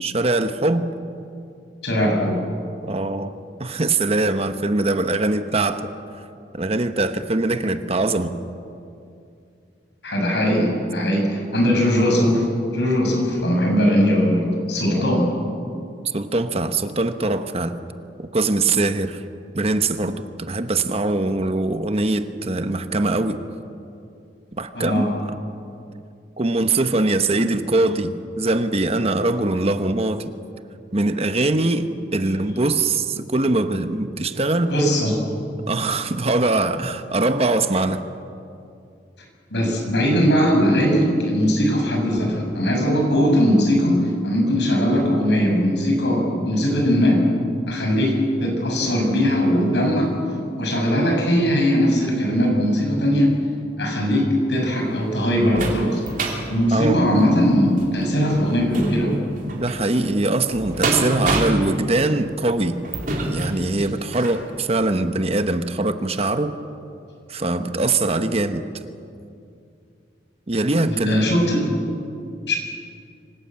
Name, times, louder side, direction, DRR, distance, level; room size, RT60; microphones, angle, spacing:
voice 1, 0.0-0.9 2.8-5.9 6.5-8.4 14.9-15.1 16.0-17.8 18.2-19.2 19.5-23.4 24.6-25.4 26.4-30.3 30.9-34.7 35.7-38.0 56.7-57.0 59.5-62.8 63.2-66.5 67.3-68.6 70.5-71.3, right 2 dB, 35° right, 9 dB, 1.0 m, -22 dB
voice 2, 1.8-2.4 10.0-12.4 12.7-15.3 24.7-25.1 34.7-35.1 39.5-47.2 47.7-50.1 50.6-53.3 53.8-56.0 56.5-59.2 70.8-71.7 72.5-72.6, equal, 80° left, 1 dB, 6.4 m, -20 dB
sound 1, 54.6-64.4 65.0-65.1 65.5-65.6, right 2 dB, 50° right, 3.6 m, -29 dB
25.5 x 18.0 x 8.8 m, 2.5 s
head